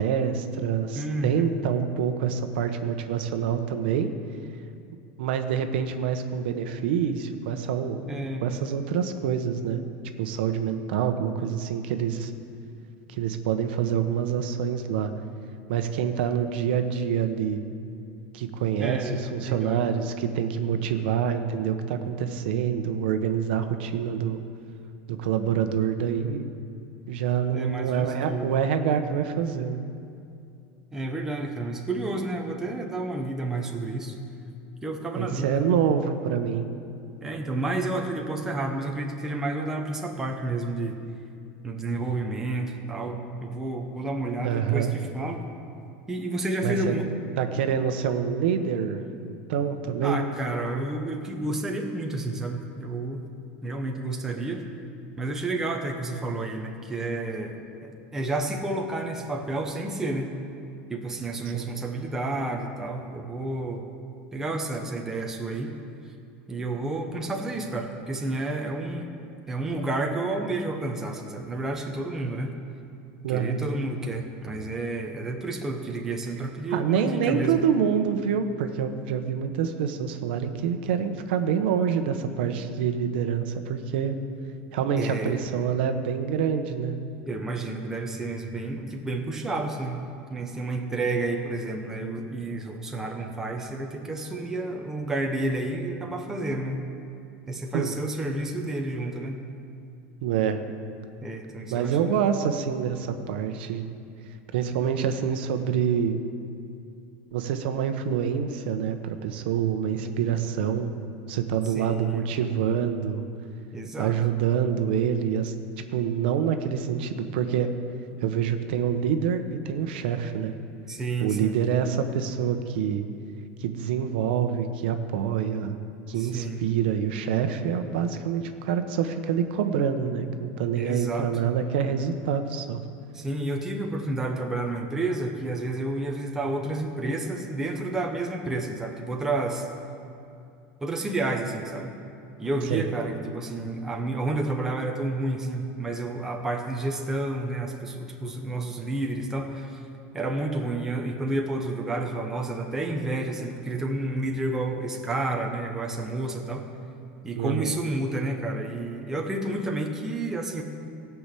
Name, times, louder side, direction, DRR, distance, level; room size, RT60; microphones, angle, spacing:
voice 1, 0.0-4.1 5.2-8.1 8.4-9.8 10.2-12.3 13.1-15.1 15.7-17.6 18.3-24.4 25.1-26.6 27.1-29.8 35.2-36.7 44.4-44.9 46.6-47.0 47.4-50.2 61.5-61.7 73.2-73.6 76.7-84.1 84.7-87.0 97.7-97.9 100.2-100.6 101.7-103.8 104.5-106.2 107.3-110.9 111.3-113.2 114.0-115.5 115.9-117.7 118.2-120.5 121.2-123.0 123.6-125.8 126.1-132.8 142.7-142.8 157.4-157.7, right 8 dB, 75° right, 7 dB, 1.1 m, -26 dB
voice 2, 0.9-1.5 8.1-8.4 18.8-19.9 27.5-28.7 30.9-34.2 34.8-35.7 37.2-41.0 41.6-45.4 46.1-47.1 50.0-53.2 53.6-54.6 55.2-57.6 57.8-60.3 60.9-63.8 64.3-65.7 66.5-69.1 69.5-72.5 73.3-77.6 85.0-85.4 87.3-90.0 90.3-96.9 97.5-99.4 101.2-102.2 110.0-110.2 111.6-112.3 113.7-114.1 120.9-121.6 126.2-126.6 130.7-131.3 133.1-139.7 140.8-141.9 142.4-149.8 150.1-156.7 157.2-160.6, right 2 dB, 10° right, 1 dB, 0.9 m, -30 dB
17.0 x 6.1 x 8.4 m, 2.5 s
supercardioid pair, 170°, 6 cm